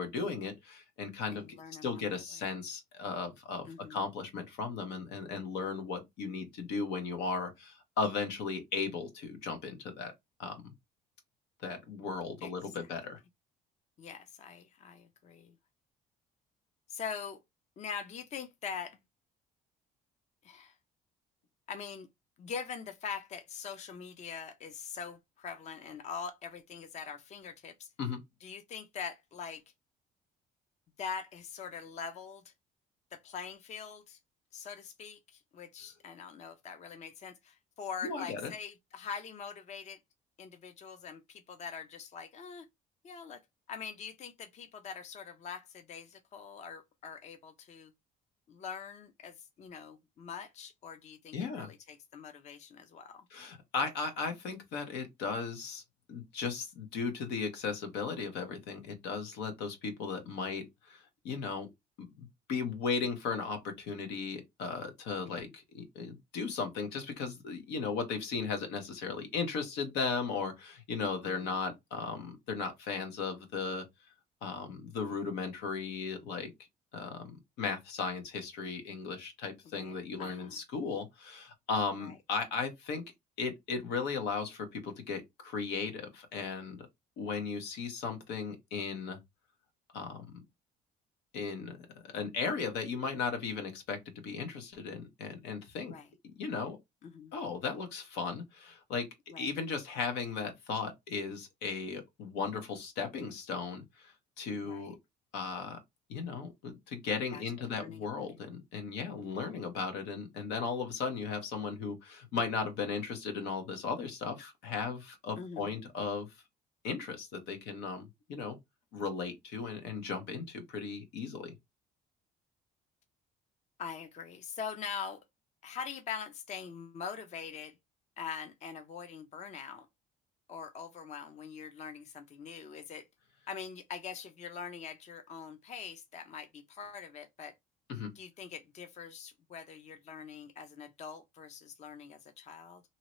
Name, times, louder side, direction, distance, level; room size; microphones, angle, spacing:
voice 1, 0.0-1.4 1.8-10.1 10.4-10.7 11.6-13.2 28.0-28.2 38.0-38.5 51.3-51.7 53.3-55.8 56.1-61.7 62.0-73.8 74.4-76.5 76.9-83.0 83.4-86.9 87.2-89.2 89.9-90.4 91.3-94.0 94.2-95.9 96.4-96.8 97.3-99.1 99.4-104.9 105.3-105.8 106.1-116.3 116.8-118.6 118.9-121.5 137.9-138.1, left 5 dB, 85° left, 1.0 m, -36 dB
voice 2, 1.3-2.0 3.6-4.0 12.4-12.7 14.0-15.6 16.9-17.4 17.8-19.0 20.4-20.7 21.7-22.1 22.4-27.9 28.4-29.6 31.0-32.5 33.1-34.2 34.5-40.0 40.4-42.7 43.0-43.4 43.7-47.9 48.5-53.2 65.2-65.6 71.2-71.6 79.7-80.6 82.0-82.1 95.8-96.1 97.0-97.4 99.3-99.5 104.6-104.9 107.3-108.1 115.4-115.7 123.8-125.2 125.6-127.8 128.2-129.9 130.5-133.1 133.5-137.5 138.2-142.8, left 6 dB, 40° left, 0.5 m, -43 dB
2.8 x 2.8 x 3.0 m
cardioid pair, 110°, 17 cm